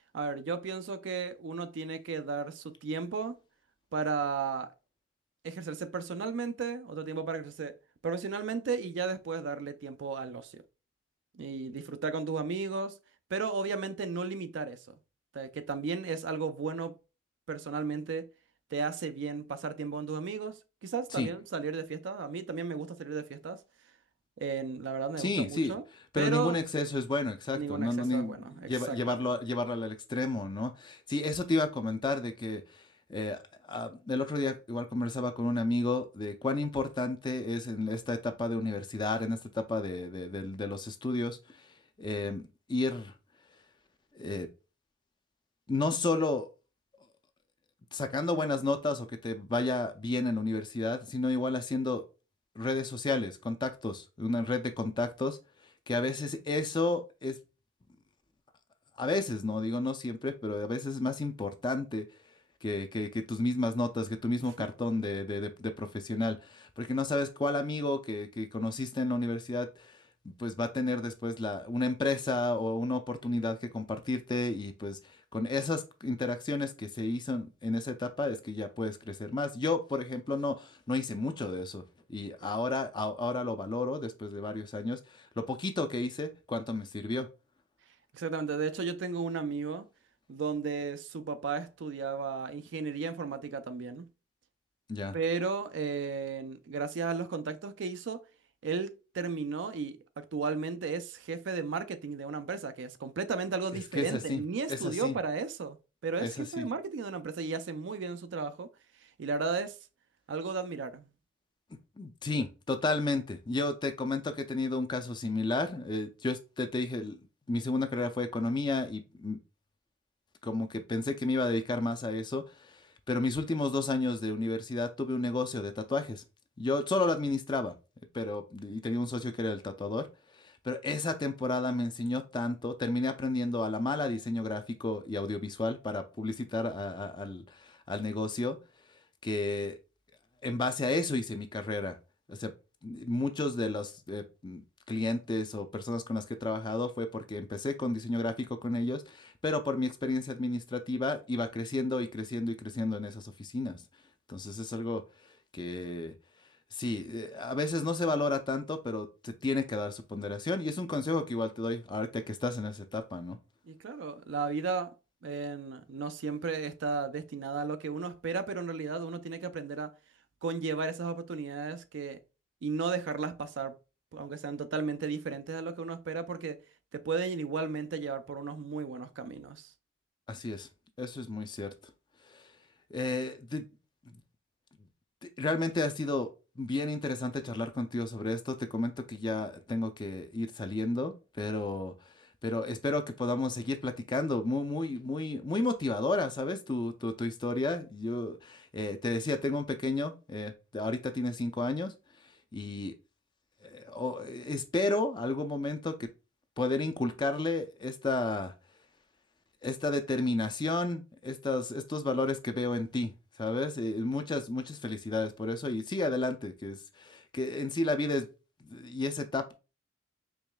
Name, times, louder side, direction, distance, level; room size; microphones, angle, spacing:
voice 1, 0.1-3.4 3.9-4.7 5.4-7.7 8.0-10.6 11.3-13.0 13.3-14.8 15.3-17.0 17.5-18.3 18.7-23.6 24.4-25.8 26.2-26.6 27.5-29.3 64.4-64.5 88.1-89.9 90.3-94.1 95.1-98.2 98.6-105.8 106.0-108.7 109.2-109.8 110.3-111.1 163.7-164.9 165.2-169.9 170.4-172.2 172.6-173.8 174.1-176.6 176.9-179.7, right 5 dB, 75° right, 0.4 m, -34 dB
voice 2, 25.2-25.8 26.1-33.4 33.6-43.1 44.1-44.5 45.7-46.5 47.9-52.1 52.6-55.4 55.9-57.4 59.0-62.1 62.6-70.0 70.2-81.8 82.1-87.3 94.9-95.2 103.9-104.4 104.7-105.2 106.2-106.7 112.0-117.2 117.5-119.4 120.4-122.8 123.1-126.2 126.6-127.7 128.1-130.1 130.3-138.6 139.2-139.8 140.4-142.0 142.3-142.5 142.8-144.6 144.9-153.8 154.3-155.0 155.5-156.1 156.7-163.4 180.3-180.7 181.0-181.7 182.3-182.5 182.9-183.7 184.1-184.2 185.2-186.3 186.6-201.9 202.5-202.9 203.6-206.1 206.6-208.5 209.6-213.1 213.4-218.3 218.6-219.5, left 2 dB, 25° left, 0.4 m, -32 dB
4.8 x 3.1 x 2.2 m
head